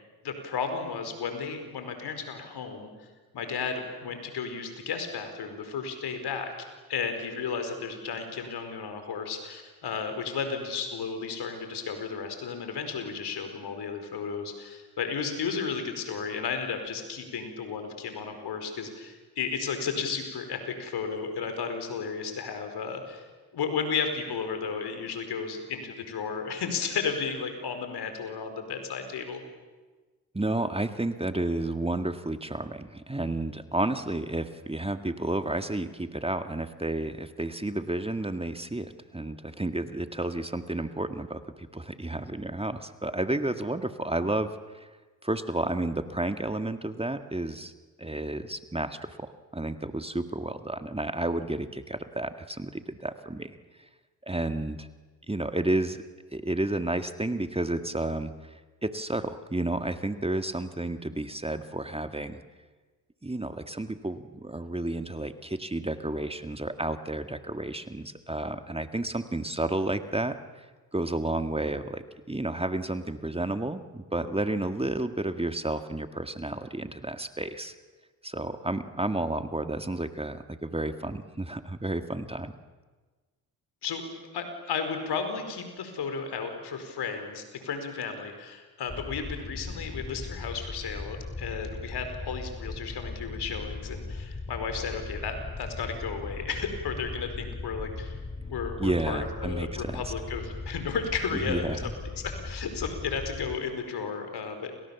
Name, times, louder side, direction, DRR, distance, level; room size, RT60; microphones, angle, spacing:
voice 1, 0.2-3.1 3.3-23.2 23.5-29.4 83.8-84.0 84.3-98.2 98.5-101.8 102.0-104.7, left 5 dB, 70° left, 7 dB, 4.9 m, -33 dB
voice 2, 30.3-44.9 45.2-47.7 48.0-53.6 54.3-54.9 55.3-56.0 56.3-62.4 63.2-70.7 70.9-77.7 78.2-82.5 98.8-100.1 101.5-101.9, right 2 dB, 15° right, 8 dB, 1.9 m, -31 dB
sound 1, 88.9-103.6, left 3 dB, 25° left, 2.2 m, -38 dB
30.0 x 26.5 x 7.3 m, 1.3 s
hypercardioid pair, 45°, 41 cm